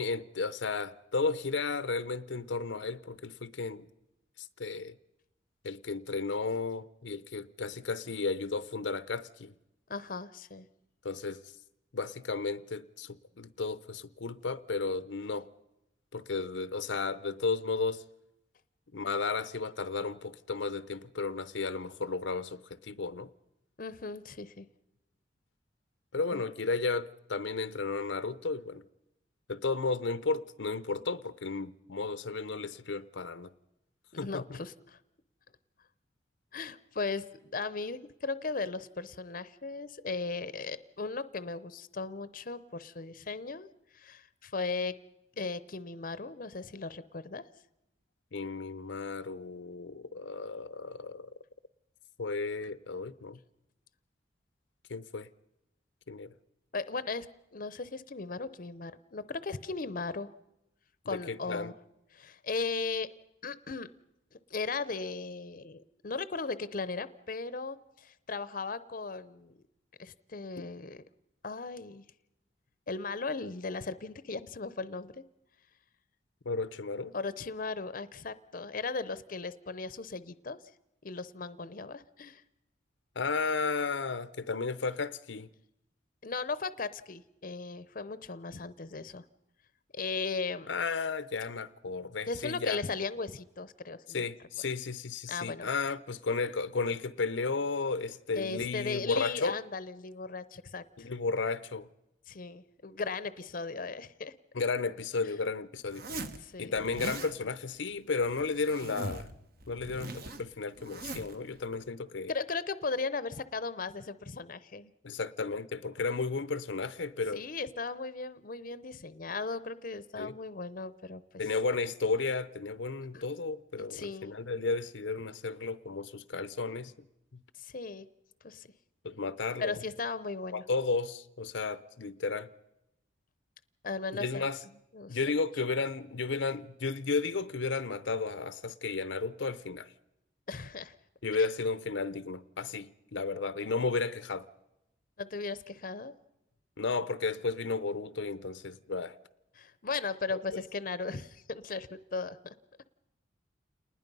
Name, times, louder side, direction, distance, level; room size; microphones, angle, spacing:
voice 1, 0.0-3.9 4.4-5.0 5.6-9.5 11.0-11.4 11.9-15.5 16.1-18.0 18.9-23.3 26.1-28.8 29.5-33.5 34.2-34.6 48.3-51.3 52.2-53.4 54.9-55.3 56.1-56.3 61.1-61.7 76.5-77.1 83.2-85.5 90.7-92.8 94.1-99.5 101.0-101.9 104.5-106.0 106.6-109.3 109.7-112.3 115.0-117.4 120.2-120.3 121.4-126.9 127.3-127.4 129.0-129.8 130.5-132.5 134.1-134.6 135.1-139.9 141.2-144.5 146.8-149.1 150.3-150.6, left 4 dB, 85° left, 0.7 m, -33 dB
voice 2, 9.9-10.7 23.8-24.7 26.3-26.4 34.2-35.0 36.5-43.7 43.9-45.0 45.4-47.5 56.7-57.3 57.5-60.3 61.1-61.7 62.1-63.1 63.4-63.9 64.5-69.6 70.0-71.0 71.4-72.0 72.9-75.2 77.1-80.6 81.0-82.4 86.2-89.2 89.9-90.7 92.3-94.2 95.3-95.7 98.3-101.1 102.3-104.3 106.4-106.8 112.3-114.9 117.4-121.2 123.1-123.2 123.8-124.3 127.6-128.1 128.4-128.7 129.6-130.6 133.8-134.5 134.9-135.2 140.5-140.9 145.2-146.1 149.6-152.5, left 4 dB, 50° left, 0.7 m, -37 dB
Zipper (clothing), 105.9-106.4 106.8-107.3 108.2-109.3 109.6-111.4, right 2 dB, 55° right, 1.4 m, -41 dB
28.0 x 20.0 x 5.5 m
head